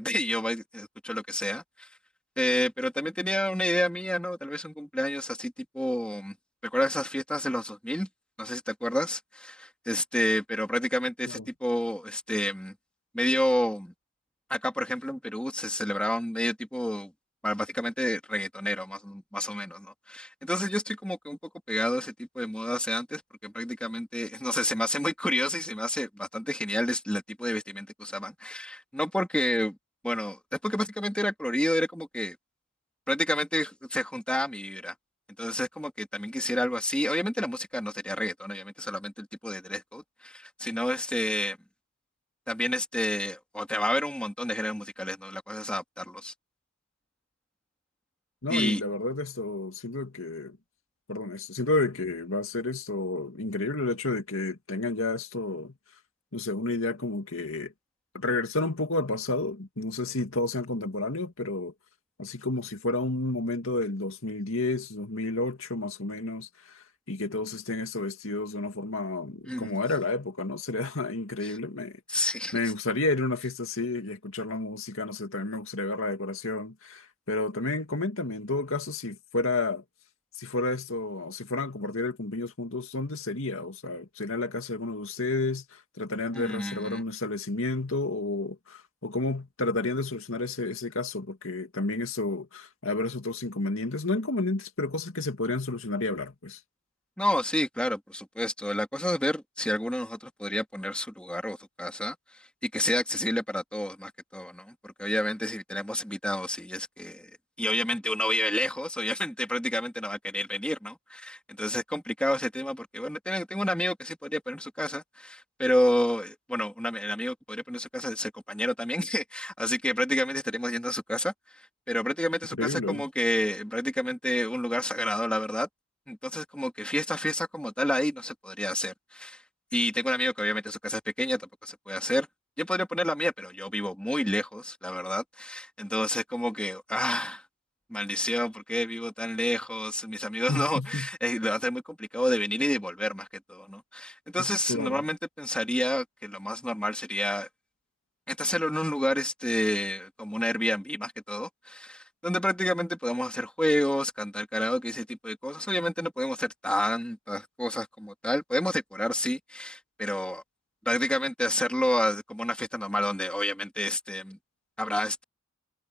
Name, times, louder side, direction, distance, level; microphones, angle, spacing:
voice 1, 0.0-1.9 2.4-6.3 6.6-8.1 8.4-12.8 13.1-13.9 14.5-17.1 17.4-21.4 21.7-29.8 30.0-32.4 33.1-34.9 35.4-41.6 42.5-46.3 48.5-48.8 69.5-69.7 71.4-71.6 72.1-72.7 86.3-87.0 97.2-107.3 107.6-125.7 126.1-129.4 129.7-132.3 132.6-137.4 137.9-147.5 148.3-160.4 160.9-164.4 164.8-165.2, left 1 dB, 5° left, 3.6 m, -30 dB
voice 2, 48.4-50.6 51.1-55.7 56.3-57.7 58.1-61.7 62.2-72.0 72.5-79.8 80.4-96.6 122.6-123.0 140.5-141.1 144.4-145.0, left 2 dB, 70° left, 2.2 m, -31 dB
head